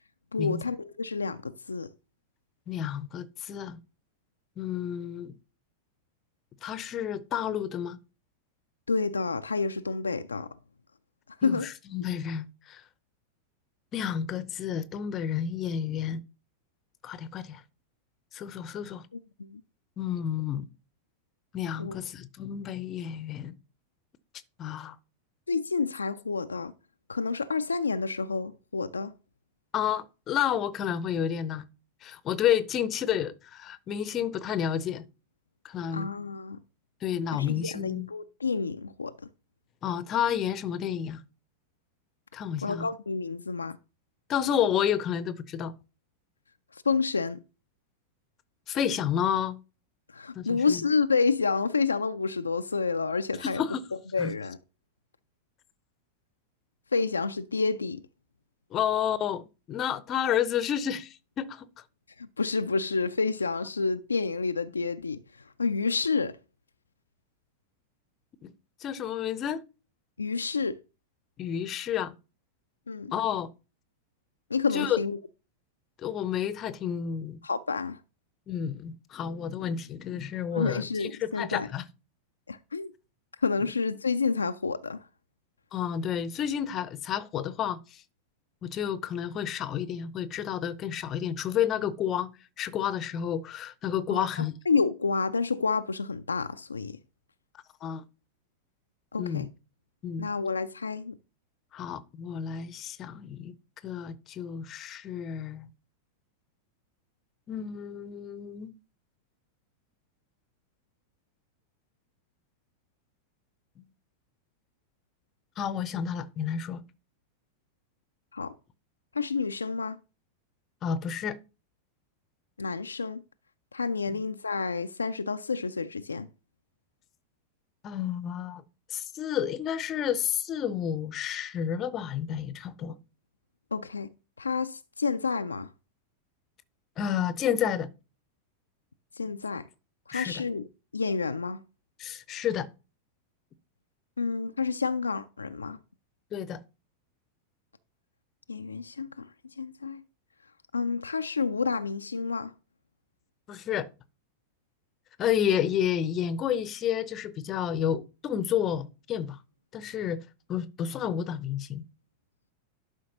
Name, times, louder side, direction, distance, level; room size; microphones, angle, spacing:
voice 1, 0.3-1.9 8.9-10.5 11.4-11.7 19.4-19.6 21.8-21.9 25.5-26.7 27.1-29.1 35.9-36.6 37.3-39.1 42.6-43.8 46.7-47.4 50.1-53.6 54.1-54.6 56.9-58.0 62.2-65.2 65.6-66.4 70.2-70.8 72.9-73.1 74.5-75.2 77.4-78.0 80.5-81.7 82.5-82.9 83.4-85.1 94.1-94.2 94.7-97.0 99.1-99.5 100.2-101.2 118.3-118.6 119.1-120.0 122.6-123.2 123.7-126.3 133.7-134.1 134.4-135.7 139.2-139.7 140.1-140.6 140.9-141.6 144.2-145.8 148.5-149.3 149.6-150.0 150.7-152.5, left 4 dB, 75° left, 0.3 m, -29 dB
voice 2, 2.7-3.8 4.6-5.3 6.6-8.0 11.4-12.8 13.9-16.2 17.0-17.6 18.3-19.1 20.0-20.7 21.5-23.5 24.6-25.0 29.7-31.7 32.0-35.1 35.6-36.1 37.0-38.1 39.8-41.2 42.3-42.9 44.3-45.7 48.7-49.6 50.3-50.8 53.4-53.8 54.2-54.3 58.7-61.7 68.4-68.5 68.8-69.6 71.4-72.1 73.1-73.5 74.7-75.0 76.0-77.4 78.5-81.8 83.6-83.7 85.7-88.0 88.6-92.3 92.6-94.6 97.8-98.0 99.2-99.5 100.0-100.3 101.7-103.5 103.8-105.7 107.5-108.7 113.8-113.9 115.6-116.8 120.8-121.4 127.8-128.6 128.9-133.0 137.0-137.9 140.1-140.4 142.0-142.7 146.3-146.6 153.5-153.9 155.2-159.4 159.7-160.2 160.5-161.8, left 9 dB, 30° left, 0.6 m, -30 dB
11.5 x 5.0 x 2.8 m
figure-of-eight pair, 90°, 0 cm